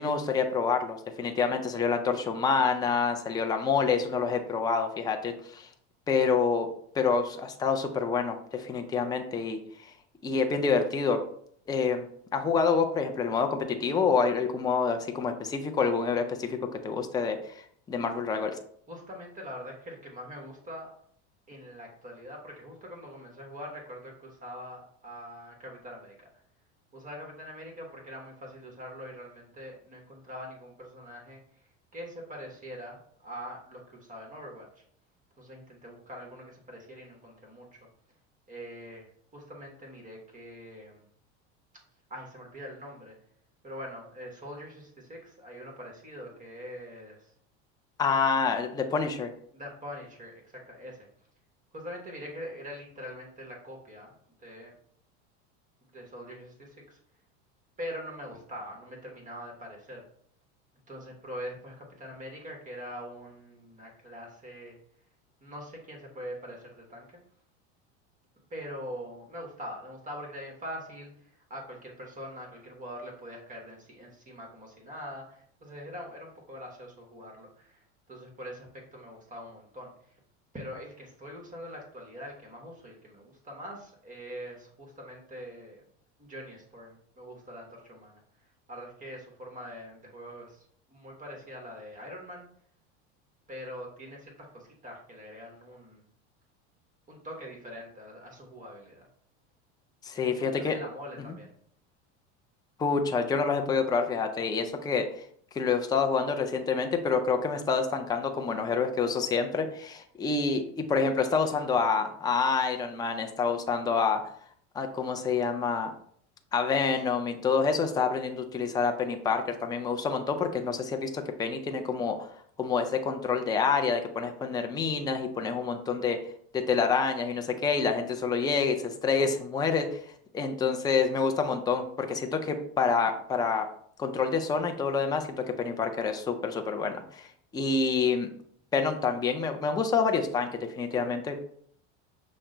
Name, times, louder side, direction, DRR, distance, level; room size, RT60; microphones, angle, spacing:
voice 1, 0.0-5.7 6.1-6.7 6.9-9.9 10.2-11.2 11.7-12.1 12.3-16.6 16.8-18.6 48.0-49.3 100.0-100.8 102.8-105.1 105.5-114.2 114.7-115.9 116.5-122.3 122.6-126.2 126.5-130.0 130.3-133.7 134.0-138.3 138.7-141.4, left 5 dB, 10° left, 5 dB, 0.4 m, -27 dB
voice 2, 18.9-20.9 21.5-26.1 26.9-31.6 31.9-34.8 35.4-37.7 38.5-41.1 42.1-43.1 43.6-47.3 49.5-51.1 51.7-54.1 54.4-54.7 55.9-57.0 57.8-60.0 60.9-64.7 65.4-67.2 68.5-80.2 80.5-85.8 86.2-92.4 93.5-96.1 97.1-99.1 100.1-101.5, equal, 25° right, 0 dB, 1.2 m, -43 dB
5.8 x 2.1 x 3.8 m, 0.62 s
supercardioid pair, 110°, 34 cm